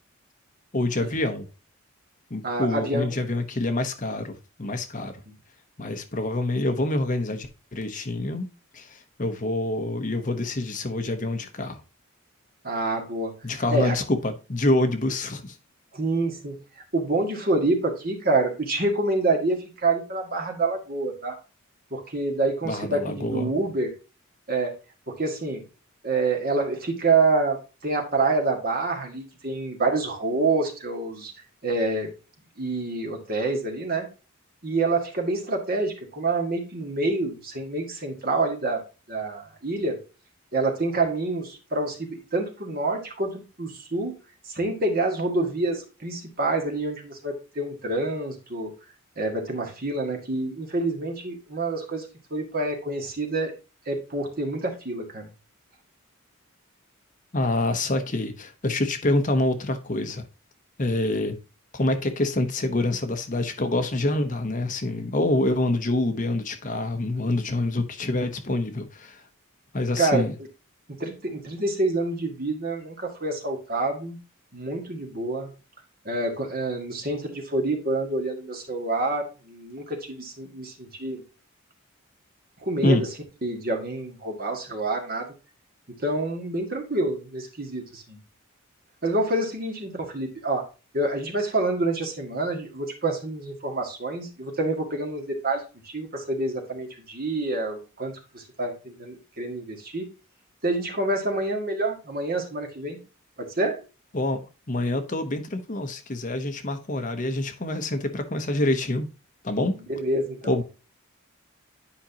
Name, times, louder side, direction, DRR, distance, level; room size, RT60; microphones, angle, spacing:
voice 1, 0.7-1.4 2.3-4.3 4.6-5.1 5.8-8.5 8.7-11.8 13.4-15.6 22.6-23.5 57.3-60.2 60.8-61.4 61.7-69.2 69.7-70.3 82.8-83.0 104.1-104.4 104.7-109.1 109.4-109.7 110.5-110.6, left 2 dB, 35° left, 8 dB, 0.9 m, -26 dB
voice 2, 2.4-3.0 12.6-13.3 13.7-14.0 15.9-16.6 16.9-21.4 21.9-23.9 24.5-24.7 25.2-25.6 26.0-31.3 31.6-32.1 32.6-34.1 34.6-38.8 39.1-40.0 40.5-44.2 44.5-48.7 49.2-53.5 53.9-55.3 70.0-70.2 71.0-74.2 74.5-75.5 76.1-81.2 82.6-83.1 83.4-85.3 85.9-88.2 89.0-90.7 90.9-100.1 100.6-103.0 103.4-103.8 109.7-110.6, right 2 dB, 45° right, 2 dB, 1.9 m, -27 dB
10.0 x 5.1 x 2.8 m, 0.32 s
head